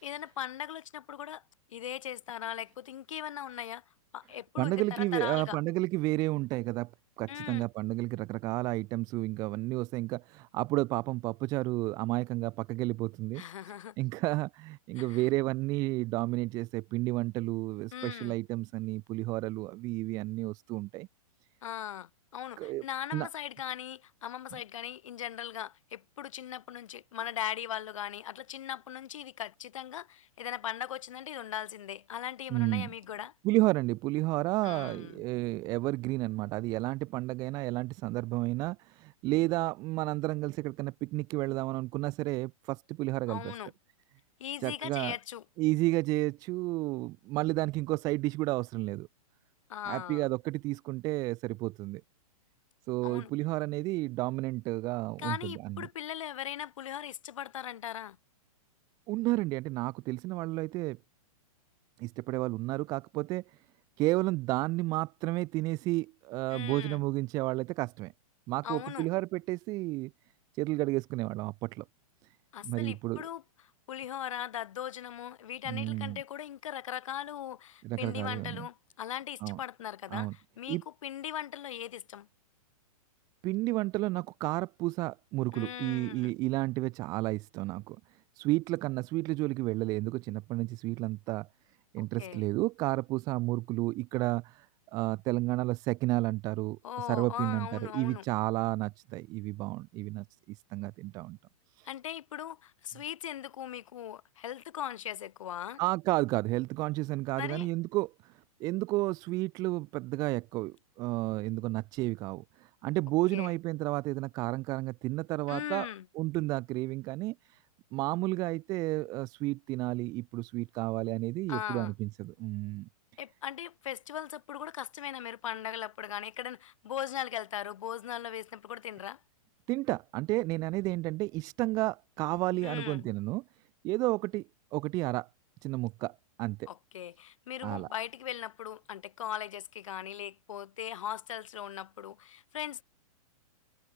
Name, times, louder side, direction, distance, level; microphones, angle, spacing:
voice 1, 0.0-1.4 1.7-3.8 4.1-5.6 7.3-7.7 13.3-14.0 15.0-15.3 17.9-18.4 21.6-33.3 34.6-35.2 43.3-43.7 44.4-45.4 49.7-50.3 53.0-53.3 55.2-58.2 66.5-67.0 68.6-69.1 72.5-73.4 73.9-82.3 85.5-86.3 92.0-92.4 96.8-98.2 101.8-105.8 107.4-107.7 113.3-113.5 115.5-116.1 121.5-121.9 123.2-129.2 132.6-133.1 136.7-142.8, left 11 dB, 55° left, 3.5 m, -39 dB
voice 2, 4.6-6.9 7.2-13.4 14.0-21.1 22.6-22.8 23.1-23.3 32.5-32.9 33.4-43.5 44.6-45.2 45.6-49.1 49.8-52.0 52.9-55.9 59.1-61.0 62.0-63.4 64.0-68.1 68.5-70.1 70.6-71.8 72.6-73.2 75.6-76.2 77.8-78.7 79.4-79.6 80.1-80.3 80.7-80.8 83.4-88.0 88.4-91.5 91.9-94.7 94.9-97.7 97.9-101.4 101.8-101.9 105.8-108.3 108.6-115.9 116.1-117.6 117.9-122.9 129.7-133.4 133.8-135.3 135.6-136.7 137.6-137.9, right 20 dB, 20° right, 1.1 m, -31 dB
hypercardioid pair, 175°, 19 cm